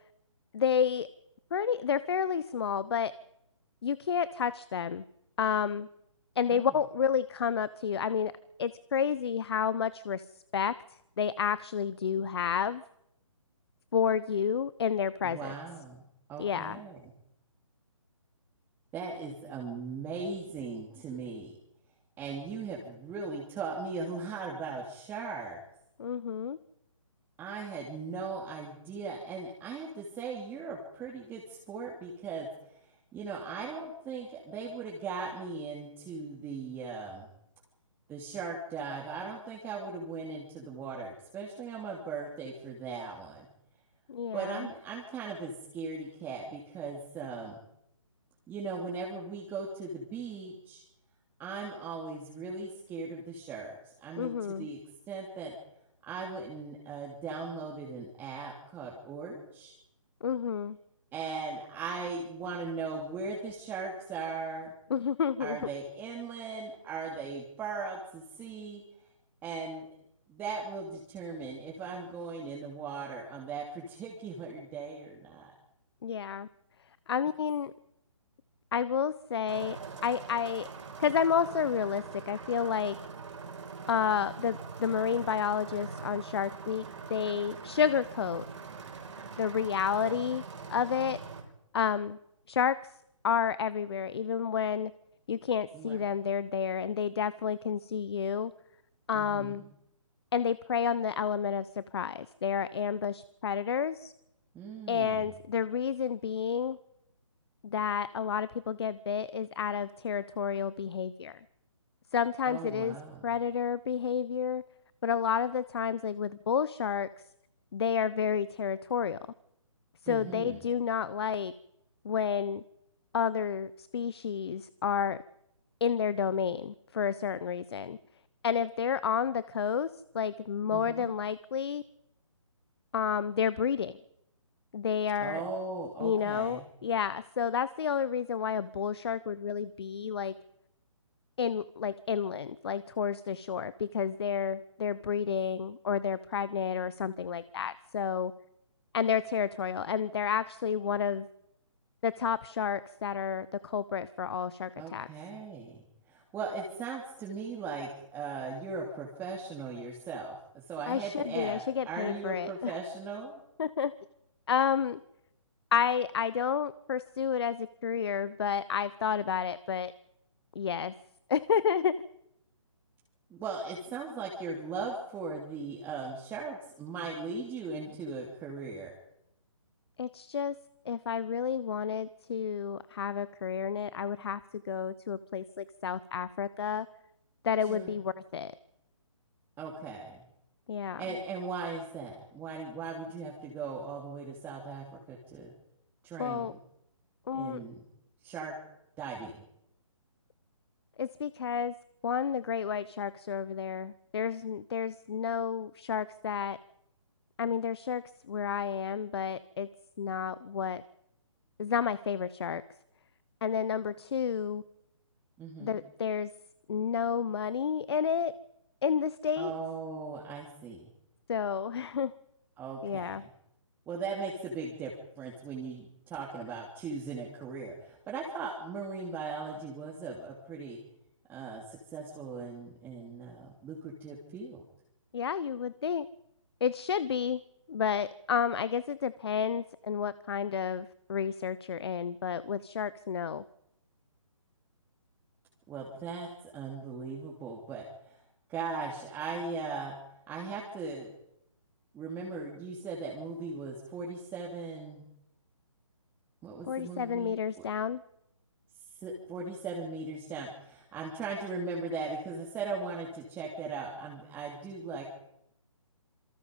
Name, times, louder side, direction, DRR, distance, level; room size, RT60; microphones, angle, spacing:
voice 1, 0.5-1.1 1.5-3.1 3.8-5.0 5.4-5.9 6.4-8.3 8.6-10.3 10.5-10.8 11.2-12.8 13.9-15.5 16.4-16.8 26.0-26.6 44.1-44.7 54.2-54.7 60.2-60.8 64.9-65.6 76.0-76.5 77.1-77.7 78.7-80.7 81.0-83.0 83.9-86.8 87.1-88.4 89.4-90.4 90.7-91.2 91.7-92.2 92.5-92.8 93.2-94.9 95.3-98.5 99.1-99.6 100.3-104.1 104.9-106.8 107.6-111.4 112.1-113.0 113.2-114.6 115.0-117.1 117.7-119.2 120.0-121.5 122.0-122.6 123.1-125.2 125.8-128.0 128.4-131.8 132.9-134.0 134.7-135.4 136.0-140.3 141.4-148.3 148.9-151.3 152.0-155.1 160.9-162.8 163.6-163.9 164.5-165.0 165.7-169.9 170.5-170.9 171.3-172.0 180.0-180.6 180.8-186.9 187.4-188.5 190.7-191.0 196.2-196.5 197.3-197.6 201.0-201.8 202.0-206.6 207.4-209.7 210.0-210.8 211.6-212.6 213.4-214.6 215.6-216.3 216.7-218.4 218.8-219.5 221.3-222.1 222.8-223.2 235.1-236.1 236.6-237.4 237.7-243.4 256.7-258.0, left 7 dB, 50° left, 17 dB, 0.9 m, -30 dB
voice 2, 15.2-16.0 16.3-17.1 18.9-21.5 22.2-25.6 27.4-32.8 33.1-37.3 38.1-43.4 44.3-47.5 48.5-50.8 51.4-54.8 55.1-55.6 56.1-59.7 61.1-64.7 65.4-68.8 69.4-69.9 70.3-75.5 95.7-96.0 99.1-99.7 104.5-105.3 112.5-113.2 120.1-120.6 130.7-131.1 135.2-136.7 154.7-161.6 161.8-163.4 173.3-178.9 187.7-187.9 189.6-190.2 191.0-195.5 196.0-196.6 197.3-197.8 198.2-198.5 199.0-199.4 215.4-215.8 219.4-220.9 222.6-223.3 223.9-230.8 231.3-234.6 245.7-248.2 248.5-249.9 250.3-251.1 251.9-255.1 256.4-257.6 259.0-265.0, right 4 dB, 10° right, -3 dB, 3.3 m, -38 dB
sound 1, 79.5-91.4, right 5 dB, 65° right, 6.3 m, -43 dB
27.5 x 24.0 x 5.5 m, 0.79 s
hypercardioid pair, 155°, 17 cm